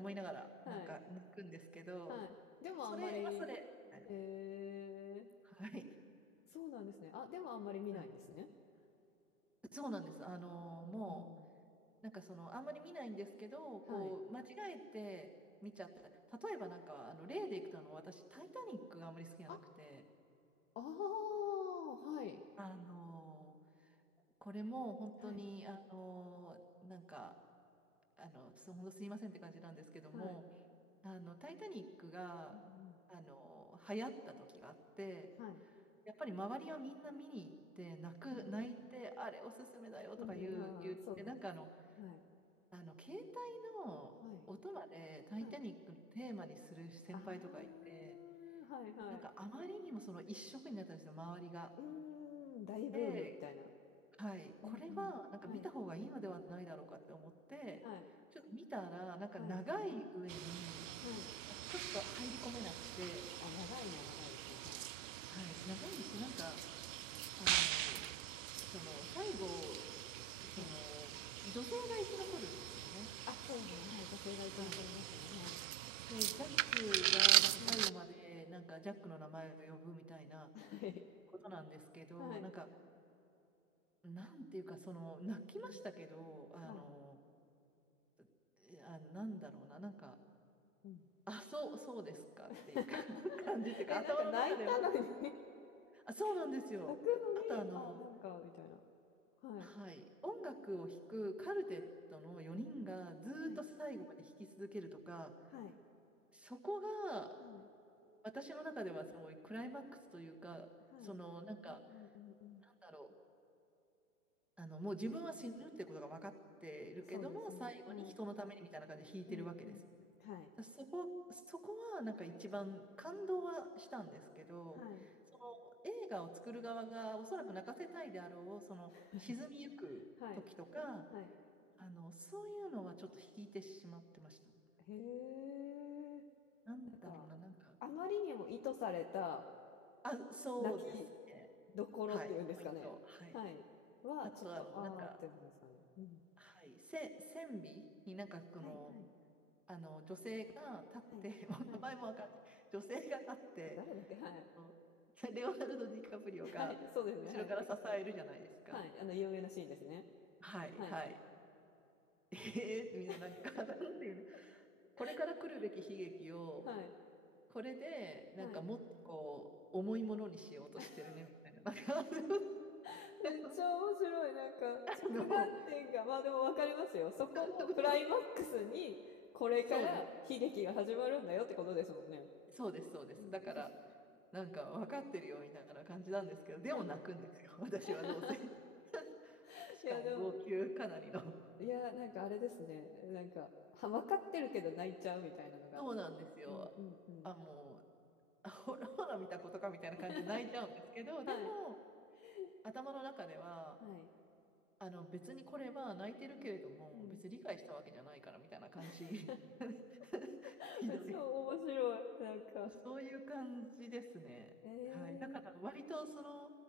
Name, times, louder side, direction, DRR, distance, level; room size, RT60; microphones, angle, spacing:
voice 1, 0.0-2.2 2.9-3.6 3.9-4.1 5.4-5.9 7.9-8.1 9.7-11.3 12.0-15.3 15.6-20.0 22.6-23.6 24.4-27.3 28.2-30.5 31.0-32.5 33.1-35.3 36.1-41.7 42.7-44.1 44.5-48.2 49.1-51.7 52.9-53.3 54.2-57.8 58.3-60.9 61.5-63.2 65.3-66.6 67.4-68.1 68.6-69.8 70.4-71.1 71.4-73.1 74.6-74.9 76.1-80.5 81.4-82.7 84.0-87.2 88.2-88.3 88.6-90.2 91.3-93.2 93.5-94.9 95.9-96.9 97.5-98.0 99.6-101.8 102.1-105.3 106.3-107.3 108.2-109.9 110.1-110.7 111.0-111.8 112.6-113.1 114.6-116.3 116.6-119.8 120.6-125.1 125.4-128.9 129.2-130.0 130.3-131.1 131.8-134.4 136.7-137.8 140.0-140.8 141.3-141.5 142.1-142.3 142.8-143.4 144.4-145.2 146.4-148.9 149.7-153.8 154.6-154.7 155.2-156.7 157.3-158.8 160.4-161.1 162.3-164.7 165.0-166.7 167.5-172.5 173.2-173.5 174.9-175.5 177.3-178.0 179.7-180.0 182.5-183.7 184.3-188.4 188.9-191.4 195.8-196.7 197.2-197.8 198.4-201.7 202.6-203.8 204.8-209.3 209.6-209.8 210.0-211.2 212.6-214.5 214.9-216.5, right 1 dB, 5° right, 4 dB, 1.8 m, -47 dB
voice 2, 2.6-3.5 4.1-5.3 6.5-8.5 10.8-11.4 13.9-14.1 19.5-19.6 20.8-22.4 25.2-25.4 30.1-30.4 32.5-33.0 35.4-35.6 38.3-38.5 40.1-41.4 42.0-42.2 44.2-44.5 45.4-45.6 47.1-49.2 51.8-53.7 54.6-55.1 55.4-55.7 57.8-58.1 59.4-59.6 61.0-61.3 63.4-64.9 65.3-65.4 70.5-70.8 73.3-75.6 77.6-77.8 80.5-81.0 82.2-82.5 86.6-86.9 90.8-91.0 92.5-95.3 96.9-98.8 99.4-99.7 103.4-103.6 105.5-105.7 107.4-107.6 110.9-111.1 111.6-112.6 117.1-118.1 119.3-119.8 120.2-120.5 124.7-125.1 127.4-127.5 128.9-129.3 130.2-130.4 131.1-131.3 134.9-136.2 137.1-137.3 137.8-139.5 140.6-141.0 141.7-142.9 143.3-143.6 144.0-146.2 148.6-149.1 151.1-151.3 151.7-151.8 153.8-154.4 156.4-157.6 157.9-158.0 158.7-160.0 160.8-161.0 163.1-163.5 165.0-165.1 166.6-166.9 168.4-168.6 170.8-171.2 172.8-174.8 175.2-180.0 180.3-182.3 183.2-183.4 186.7-186.9 187.8-188.4 189.5-190.4 191.6-195.8 196.5-197.4 200.1-200.4 201.3-201.5 202.2-202.5 203.8-204.1 206.4-206.5 206.9-207.2 208.7-209.4 210.6-212.7 214.6-215.3, left 9 dB, 20° left, 5 dB, 0.9 m, -44 dB
sound 1, 60.3-77.9, right 14 dB, 60° right, 0.5 m, -40 dB
23.5 x 19.0 x 9.7 m, 2.9 s
hypercardioid pair, 120°, 44 cm